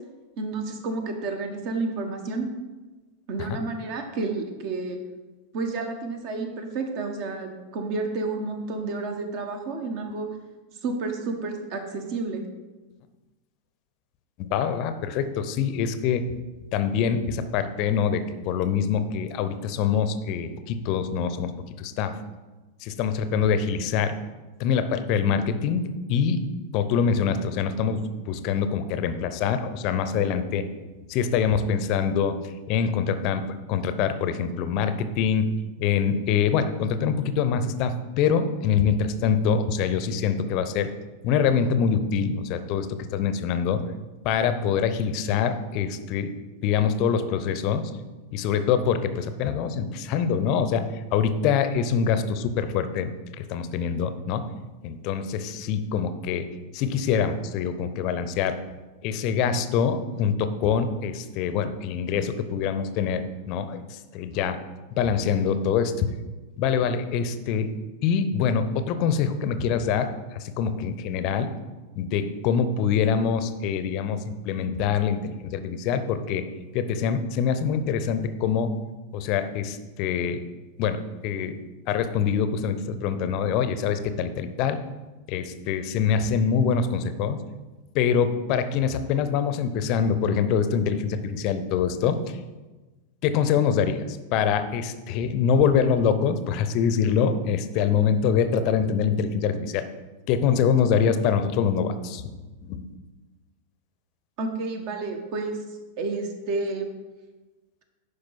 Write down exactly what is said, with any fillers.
Entonces como que te organizan la información de una manera que, el- que pues ya la tienes ahí perfecta, o sea, convierte un montón de horas de trabajo en algo súper, súper accesible. Va, va, va, perfecto. Sí, es que también esa parte, ¿no? De que por lo mismo que ahorita somos eh, poquitos, ¿no? Somos poquito staff, sí estamos tratando de agilizar también la parte del marketing y, como tú lo mencionaste, o sea, no estamos buscando como que reemplazar, o sea, más adelante sí estaríamos pensando en contratar, contratar por ejemplo, marketing, en, eh, bueno, contratar un poquito más staff, pero en el mientras tanto, o sea, yo sí siento que va a ser una herramienta muy útil, o sea, todo esto que estás mencionando, para poder agilizar, este, digamos, todos los procesos y sobre todo porque pues apenas vamos empezando, ¿no? O sea, ahorita es un gasto súper fuerte que estamos teniendo, ¿no? Entonces sí, como que sí quisiéramos, te digo, como que balancear ese gasto junto con, este, bueno, el ingreso que pudiéramos tener, ¿no? Este, ya balanceando todo esto. Vale, vale, este, y bueno, otro consejo que me quieras dar, así como que en general, de cómo pudiéramos, eh, digamos, implementar la inteligencia artificial, porque, fíjate, se, se, me hace muy interesante cómo, o sea, este, bueno, eh, ha respondido justamente estas preguntas, ¿no? De, oye, ¿sabes qué tal y tal y tal? Este, se me hacen muy buenos consejos, pero para quienes apenas vamos empezando, por ejemplo, de esto de inteligencia artificial y todo esto, ¿qué consejo nos darías para este, no volvernos locos, por así decirlo, este, al momento de tratar de entender la inteligencia artificial? ¿Qué consejos nos darías para nosotros los novatos? Ok, vale, pues este,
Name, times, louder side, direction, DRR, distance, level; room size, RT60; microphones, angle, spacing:
voice 1, 0.4-2.5 3.3-5.0 5.5-10.3 10.8-12.4 104.4-105.6 106.0-106.9, right 3 dB, 45° right, 5 dB, 1.3 m, -30 dB
voice 2, 14.4-16.2 16.7-21.5 21.8-22.2 22.8-24.1 24.6-26.4 26.7-30.7 31.1-32.4 32.7-35.5 35.8-40.9 41.2-43.8 44.2-46.3 46.6-47.9 48.3-54.4 54.8-56.5 56.7-58.6 59.0-64.6 65.0-66.1 66.6-67.7 68.0-71.5 72.0-76.4 76.7-78.7 79.1-80.4 80.8-81.6 81.9-84.8 85.3-87.4 87.9-92.2 93.2-94.0 94.3-99.8 100.3-102.3 102.6-102.8, left 7 dB, 40° left, 10 dB, 0.7 m, -24 dB
10.5 x 5.0 x 4.2 m, 1.2 s
figure-of-eight pair, 90°, 0 cm